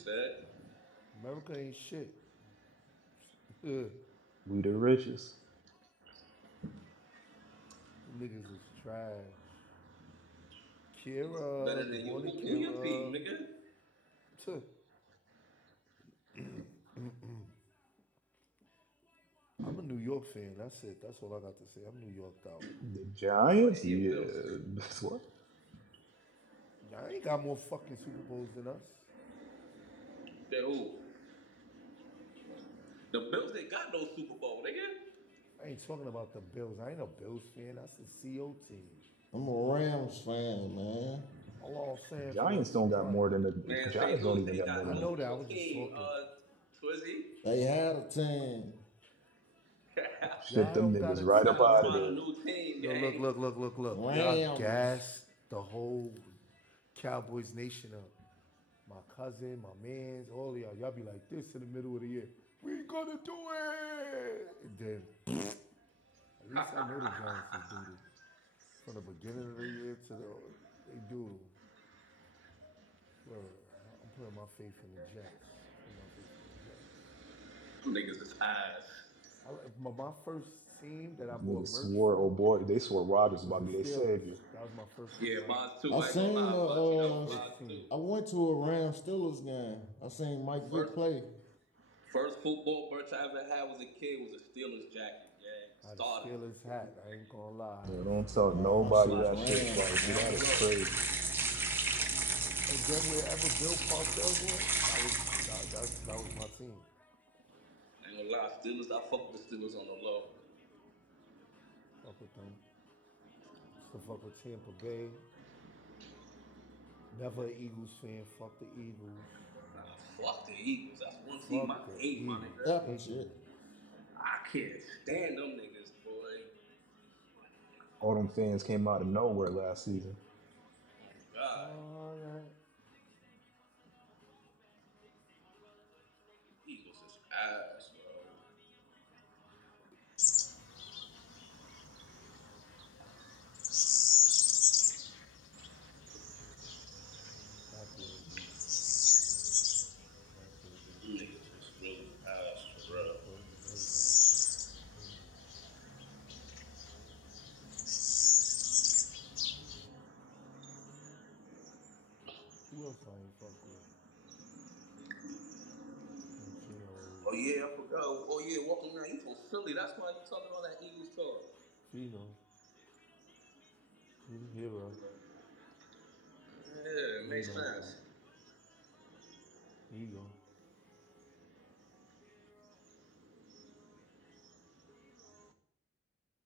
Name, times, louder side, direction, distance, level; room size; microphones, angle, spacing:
voice 1, 0.8-2.1 2.4-2.5 3.2-3.3 3.6-4.0 5.7-5.9 6.2-6.3 7.2-7.7 8.1-9.7 10.9-13.2 14.5-14.6 16.3-16.7 17.0-17.6 18.6-19.2 19.6-22.7 26.5-29.1 29.8-30.0 32.3-32.6 33.0-33.1 35.6-39.3 41.5-43.3 44.8-46.1 46.7-46.8 49.0-50.0 50.5-52.1 52.8-58.3 58.9-65.6 66.4-68.0 68.3-68.4 68.8-71.5 73.2-76.8 79.4-82.4 83.4-84.2 84.5-85.5 87.2-87.9 95.8-98.7 99.1-99.2 101.3-108.2 110.7-116.6 116.9-120.0 121.3-124.1 126.0-128.1 129.9-137.3 138.1-145.2 145.6-148.4 148.9-151.1 151.6-152.0 152.9-154.5 154.9-157.2 157.6-157.8 158.2-163.9 164.6-165.1 165.6-165.7 166.2-167.3 169.3-169.4 171.0-171.1 171.8-175.1 175.4-176.8 177.3-177.7 178.2-180.5 180.9-182.8 183.5-184.5 184.9-185.5, left 1 dB, 10° left, 0.7 m, -46 dB
voice 2, 4.5-5.3 22.8-25.2 42.3-45.0 50.4-52.2 81.4-84.3 97.9-100.9 128.0-130.1, right 3 dB, 35° right, 0.5 m, -30 dB
voice 3, 11.6-13.4 19.6-19.7 22.6-22.7 23.5-24.3 28.1-28.2 30.1-30.9 32.5-32.6 33.1-34.1 34.4-34.9 42.7-42.9 43.7-46.2 46.8-47.2 50.0-50.7 51.3-53.2 66.6-67.4 67.7-67.8 69.6-69.8 77.8-78.8 85.1-87.8 90.7-90.9 92.1-93.7 94.0-94.3 94.6-95.1 95.4-95.6 96.0-96.2 99.1-99.2 99.8-99.9 100.2-100.6 108.0-109.0 109.5-110.2 119.7-122.7 124.2-126.4 131.3-131.7 136.7-136.8 137.3-137.7 138.0-138.2 148.3-148.4 151.0-151.3 151.8-153.2 165.2-165.4 165.8-166.3 167.2-170.9 171.2-171.4 175.0-175.1 176.7-177.9, right 3 dB, 85° right, 2.3 m, -39 dB
voice 4, 39.3-41.2 47.4-48.7 53.9-54.8 85.9-87.3 87.9-91.2 98.5-100.4 122.6-123.2, left 1 dB, 35° left, 1.5 m, -34 dB
sound 1, 97.8-106.4, right 3 dB, 10° right, 1.3 m, -35 dB
Bird vocalization bird call bird song, 140.2-140.5 140.8-141.1 143.6-145.1 145.6-145.7 146.4-146.8 147.3-147.4 148.0-149.9 152.0-152.1 152.7-155.2 155.5-155.6 156.3-157.1 157.4-157.5 157.7-159.9, left 12 dB, 85° left, 0.8 m, -29 dB
18.0 x 6.9 x 9.9 m
head